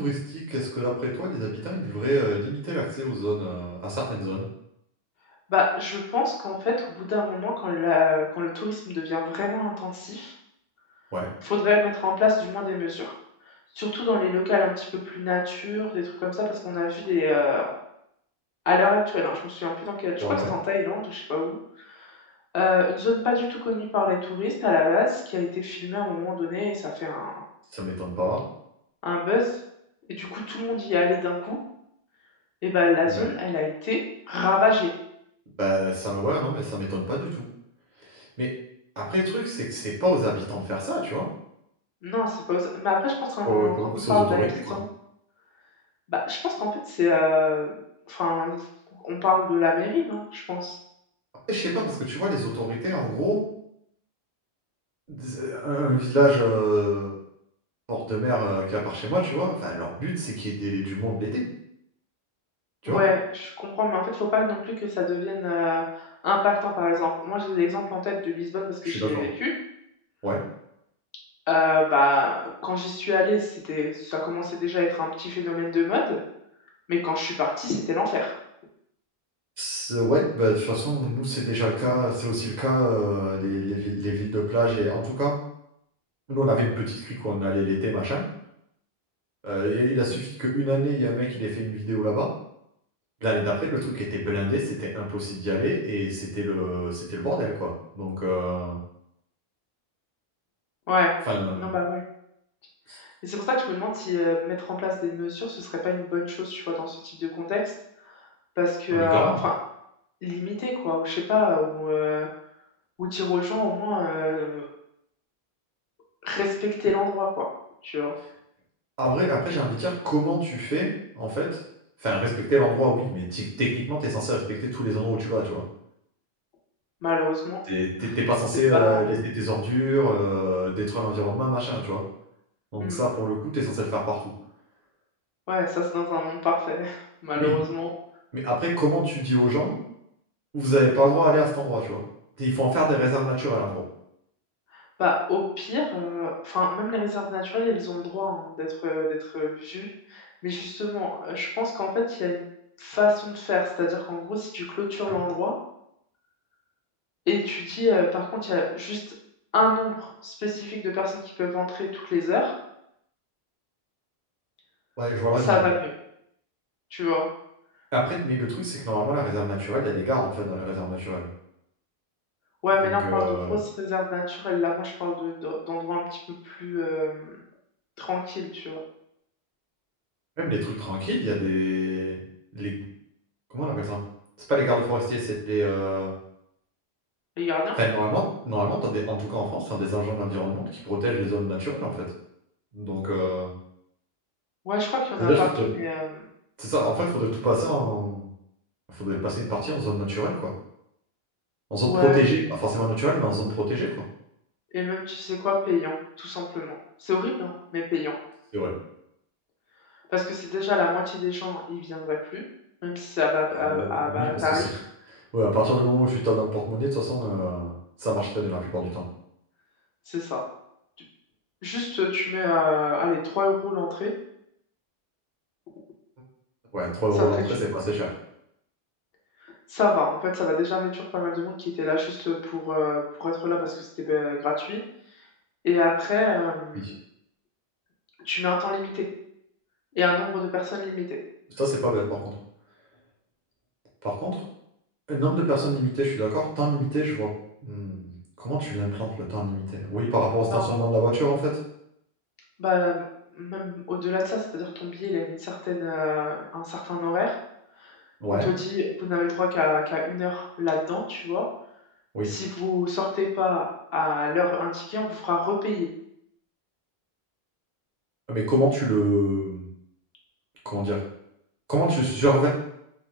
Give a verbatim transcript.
Touristique, est-ce que d'après toi, les habitants, ils devraient, heu, limiter l'accès aux zones, heu, à certaines zones? Bah, je pense qu'en fait, au bout d'un moment, quand la quand le tourisme devient vraiment intensif, Ouais. faudrait mettre en place du moins des mesures. Surtout dans les locales un petit peu plus nature, des trucs comme ça, parce qu'on a vu des, heu, à l'heure actuelle, hein, je me souviens plus dans quel je crois que c'est Ouais. en Thaïlande ou je sais pas où, heu, une zone pas du tout connue par les touristes à la base, qui a été filmée à un moment donné et ça fait un Ça m'étonne pas. un buzz et du coup tout le monde y est allé d'un coup et bah, la zone, Ouais. elle a été ravagée. Bah, ça ouais, non, mais ça m'étonne pas du tout. Mais après le truc, c'est que c'est pas aux habitants de faire ça, tu vois? Non, c'est pas aux mais après je pense Pour le quand pour le quand coup, on c'est aux parle autorités, quoi. d'habitants. Bah, je pense qu'en fait, c'est, heu, enfin, on parle de la mairie, non, je pense? Après, je sais pas, parce que tu vois, les autorités, en gros, z un un village, heu, bord de mer, heu, qui est à part chez moi, tu vois? Enfin, leur but, c'est qu'il y ait des du monde l'été, tu vois? Ouais, je comprends, mais en fait, faut pas non plus que ça devienne, heu, impactant, par exemple. Moi, j'ai l'exemple en tête de Lisbonne parce que Je suis j'y ai d'accord. vécu. Ouais, Heu, bah, quand j'y suis allée, c'était ça commençait déjà à être un petit phénomène de mode, mais quand je suis partie, c'était l'enfer. c'est ouais, bah, de toute façon, nous, c'est déjà le cas, c'est aussi le cas, heu, les les villes les villes de plage et en tout cas, nous, on avait une petite crique où on allait l'été, machin. Heu, et il a suffi qu'une année, il y a un mec, il ait fait une vidéo là-bas. L'année d'après, le truc était blindé, c'était impossible d'y aller et c'était le c'était le bordel, quoi. Donc heu, Ouais, non, enfin, bah, ouais. Et c'est pour ça que je me demande si, heu, mettre en place des mesures, ce serait pas une bonne chose, tu vois, dans ce type de contexte? Parce que, ah mais heu, carrément. enfin, limiter quoi, ou je sais pas, ou, heu, ou dire aux gens au moins, heu, respecter l'endroit quoi, tu vois? En vrai, après, j'ai envie de dire, comment tu fais, en fait enfin, respecter l'endroit, oui, mais ti techniquement, tu es censé respecter tous les endroits où tu vas, tu vois? Malheureusement, Tu es tu es pas c'est censé, heu, pas laisser tes ordures, heu, détruire l'environnement, machin, tu vois? Donc mmh, ça, pour le coup, tu es censé le faire partout. ouais, ça c'est dans un monde parfait. Oui, Malheureusement, mais après, comment tu dis aux gens: «Vous avez pas le droit d'aller à cet endroit», tu vois? Il faut en faire des réserves naturelles, en gros. bah, au pire, heu, enfin même les réserves naturelles, elles ont le droit, hein, d'être, heu, d'être, heu, vues. Mais justement, heu, je pense qu'en fait, il y a une façon de faire. C'est-à-dire qu'en gros, si tu clôtures Ouais. l'endroit et tu dis, heu: «Par contre, il y a juste un nombre spécifique de personnes qui peuvent entrer toutes les heures», Ouais, je vois ça va l'ordre. mieux, tu vois? Après, mais le truc, c'est que normalement, la réserve naturelle, il y a des gardes, en fait, dans la réserve naturelle. Ouais, mais là, Donc on parle de heu, grosses réserves naturelles. Là, moi, je parle de d'en d'endroits un petit peu plus, hem, tranquilles, tu vois? même les trucs tranquilles, il y a des les comment on appelle ça? C'est pas les gardes forestiers, c'est les, heu, Les gardiens? enfin, normalement normalement, tu des en tout cas en France, tu des agents de l'environnement qui protègent les zones naturelles, en fait. Donc heu, Ouais, je crois qu'il y en a c'est-à-dire partout, faudrait mais hem, c'est ça, en fait, faudrait tout passer en faudrait passer une partie en zone naturelle, quoi. En zone ouais protégée, pas forcément naturelle, mais en zone protégée, quoi. et même, tu sais quoi? Payant, tout simplement. C'est horrible, hein, mais payant. C'est vrai. Parce que c'est déjà la moitié des gens, ils viendraient plus, même si c'est à bas à Heu, à oui, bas parce que c'est tarif. ouais, à partir du moment où tu tapes dans le porte-monnaie, de toute façon, heu, ça marche très bien la plupart du temps. C'est ça. Tu juste, tu mets, heu, allez trois euros l'entrée, Ouais, trois ça euros l'entrée, c'est réduit pas assez cher. ça va, en fait, ça va déjà réduire pas mal de monde qui était là juste, pour, heu, pour être là parce que c'était, beh, gratuit et après, Oui. hem, tu mets un temps limité et un nombre de personnes limité. Ça, c'est pas bête, par contre. Par contre, un nombre de personnes limité, je suis d'accord. Temps limité, je vois mmh, comment tu l'implantes, le temps limité? Oui, par rapport au Ben, stationnement de la voiture, en fait? bah, m même au-delà de ça, c'est-à-dire ton billet, il a une certaine, heu, un certain horaire. On te Ouais, dit: «Vous n'avez le droit qu'à qu'à une heure là-dedans», tu vois? oui. Si vous sortez pas à l'heure indiquée, on vous fera repayer. Mais comment tu le comment dire? Comment tu surveilles?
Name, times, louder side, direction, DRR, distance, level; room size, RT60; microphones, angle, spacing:
voice 1, 0.0-4.5 11.1-11.3 20.2-20.5 27.7-28.5 33.1-33.2 35.6-37.5 38.1-38.5 39.0-41.3 43.4-44.8 51.5-53.4 55.1-57.1 57.9-61.5 62.8-63.0 68.8-69.2 70.2-70.4 79.6-85.4 86.3-88.2 89.4-92.3 93.2-98.8 101.3-101.7 102.9-103.0 108.9-109.4 119.0-121.6 122.0-125.6 127.7-132.0 132.7-134.2 137.4-137.5 138.3-139.8 140.5-142.0 142.4-143.8 155.0-155.2 165.0-165.6 167.9-171.3 172.8-173.6 180.4-182.2 182.5-182.9 183.5-184.0 184.5-186.1 187.8-192.1 192.7-193.5 195.2-195.7 196.6-198.3 198.9-200.5 201.7-203.9 208.5-208.7 213.5-214.7 215.1-217.7 218.0-219.0 226.7-227.4 227.7-228.1 236.8-236.9 241.6-242.3 244.0-244.4 245.1-247.3 247.6-251.6 258.2-258.5 262.1-262.3 268.3-269.7 270.7-271.0 271.7-272.5, equal, 50° right, -4 dB, 0.7 m, -25 dB
voice 2, 5.5-10.3 11.4-13.1 13.7-17.7 18.7-22.2 22.5-27.3 29.0-29.6 30.1-31.6 32.6-34.0 34.3-34.9 42.0-43.7 44.1-44.4 44.7-44.8 46.1-47.8 48.1-48.7 49.0-50.8 62.9-69.5 71.5-76.2 76.9-78.3 90.1-90.2 100.9-101.1 101.6-102.0 102.9-107.7 108.0-108.2 108.6-109.5 110.2-112.3 113.0-114.7 116.2-117.5 117.8-118.1 127.0-127.6 128.0-128.1 128.7-129.0 132.8-133.0 135.5-137.9 144.7-152.4 152.8-155.5 157.3-159.0 159.5-162.6 165.5-165.9 166.9-167.2 172.6-176.1 176.4-177.3 178.0-178.8 187.4-187.8 194.7-195.5 195.8-196.1 201.8-202.3 204.7-208.1 210.1-212.4 212.8-214.7 220.1-220.4 221.6-224.1 227.3-227.6 229.7-234.8 235.6-236.9 238.3-239.0 239.9-241.2 250.5-250.6 252.6-253.0 253.3-257.4 257.8-257.9 258.3-261.4 262.2-265.9, left 4 dB, 70° left, 0 dB, 0.7 m, -26 dB
2.4 x 2.1 x 3.0 m, 0.74 s
omnidirectional pair, 1.1 m